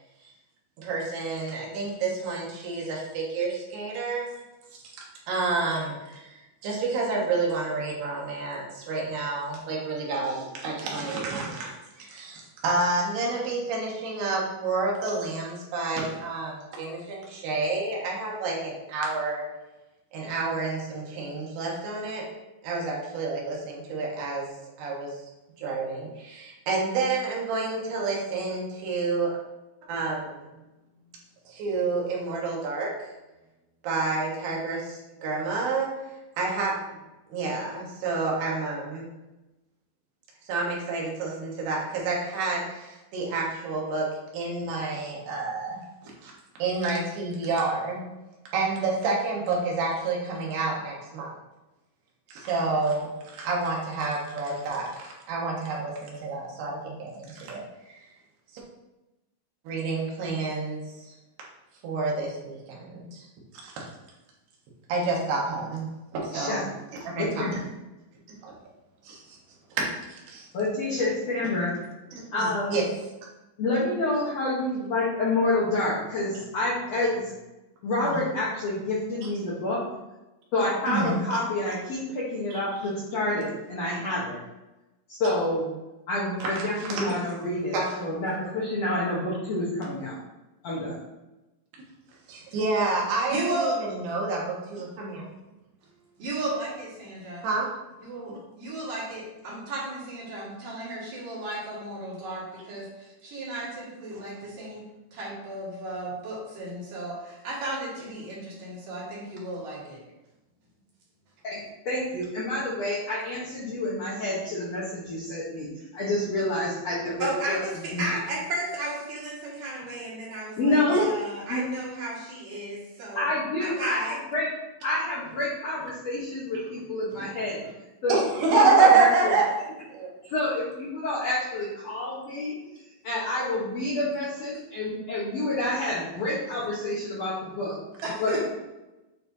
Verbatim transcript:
person. I think this one, she's a figure skater. Um, just because I really want to read romance right now, like really bad. I just want to read romance. Uh, I'm going to be finishing up Roar of the Lambs by um, Jameson Shea. I have like an hour, an hour and some change left on it. I was actually like listening to it as I was driving. And then I'm going to listen to um, to Immortal Dark by Tigris Germa. I have, yeah, so I'm, um, so I'm excited to listen to that because I've had the actual book in my, uh, in my T B R, and the second book is actually coming out next month. So I want to have read that. I want to have listened to that so I can get into it. So, reading plans for this weekend. I just got home, so every time. Letitia, Sandra, um, yes. Let me know how you like Immortal Dark, because I, as Robert actually gifted me the book, so I have mm-hmm. a copy and I keep picking it up to start it, and I haven't. So I, I definitely want to read it. So that, especially now I know book two is coming out. I'm done. Yeah, I you didn't will, even know that book two was coming out. You will like it, Sandra. Huh? You will, you will like it. I'm talking to Sandra. I'm telling her she will like Immortal Dark because she and I typically like the same type of uh, books, and so I found it to be interesting. So I think you will like it. Okay, thank you. And by the way, I answered you in my head to the message you sent me. I just realized I never. Oh, I was. I, at first, I was feeling some kind of way, and then I was like, no. Uh, I know how she is, so I do. Okay. I have great. I have great conversations with people in my head. So, so if people don't actually call me, and I will read a message, and, and you and I had a great conversation about the book. But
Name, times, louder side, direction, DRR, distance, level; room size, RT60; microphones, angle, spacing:
voice 1, 0.8-4.3 5.3-19.5 20.1-22.2 22.6-24.5 24.8-25.1 25.6-29.3 29.9-30.5 31.5-33.1 33.8-35.9 36.4-36.7 37.3-39.1 40.5-44.1 44.3-46.3 46.6-48.0 48.5-51.3 52.3-57.6 57.9-58.0 58.5-58.6 59.7-61.2 61.8-63.2 63.6-63.7 64.9-65.9 66.1-66.6 67.1-67.6 68.3-68.5 69.0-69.4 69.7-69.9 70.3-70.5 72.1-72.9 78.0-78.2 80.9-81.2 82.5-82.6 86.4-88.2 92.3-95.2 97.4-97.7 104.1-104.2 104.6-104.7 120.9-121.1 127.2-127.3 128.1-130.1, right 3 dB, 85° right, -2 dB, 3.4 m, -28 dB
voice 2, 66.3-66.7 67.2-67.5 70.5-71.7 72.3-72.8 73.6-77.3 77.8-79.8 80.5-84.4 85.2-85.7 86.1-90.2 90.6-91.0 111.4-111.6 111.9-115.7 115.9-118.1 120.6-120.9 121.5-121.6 123.2-124.5 124.8-127.6 128.0-128.2 128.5-129.3 130.2-132.5 133.0-137.8 138.2-138.5, left 2 dB, 70° left, -7 dB, 1.6 m, -28 dB
voice 3, 93.3-93.8 96.2-97.4 98.0-104.8 105.1-110.0 117.2-123.3 123.6-124.1 138.0-138.5, right 1 dB, 60° right, -6 dB, 3.3 m, -34 dB
8.2 x 4.5 x 2.7 m, 1.0 s
omnidirectional pair, 4.5 m